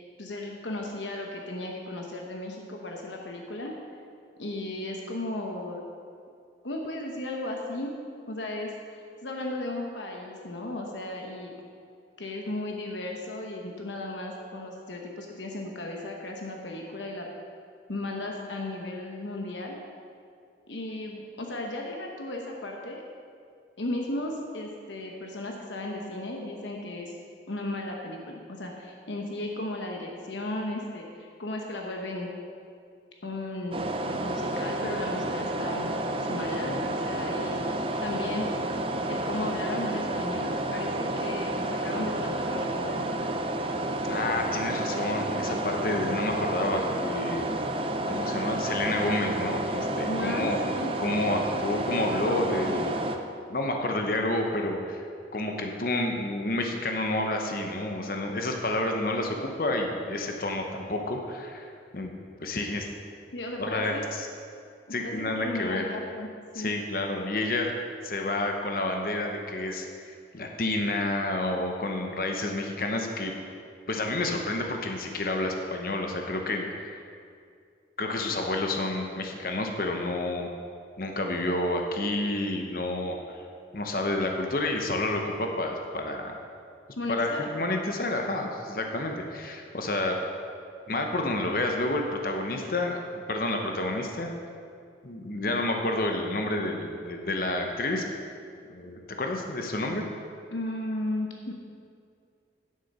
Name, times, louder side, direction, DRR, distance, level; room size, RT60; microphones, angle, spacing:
voice 1, 0.2-3.7 4.4-5.8 6.6-7.9 8.3-11.5 12.2-17.3 17.9-19.8 20.7-23.0 23.8-27.1 27.5-32.3 33.2-37.6 38.0-38.5 39.1-43.0 50.0-50.9 63.3-64.0 65.0-66.3 66.5-66.7 87.0-87.4 100.5-101.5, left 1 dB, 85° left, 1 dB, 1.0 m, -35 dB
sound 1, 33.7-53.2, right 1 dB, 30° right, 0.5 m, -30 dB
voice 2, 44.0-47.4 48.1-50.6 51.0-53.0 53.5-55.0 55.3-62.1 62.4-62.9 63.6-64.3 64.9-65.9 66.6-67.8 68.0-69.8 70.3-73.3 73.9-77.0 78.0-80.5 81.0-83.2 83.7-86.4 87.1-90.2 90.9-93.0 93.3-94.3 95.0-98.0 98.7-100.1, left 2 dB, 50° left, 3 dB, 0.9 m, -29 dB
9.7 x 7.7 x 5.5 m, 2.3 s
head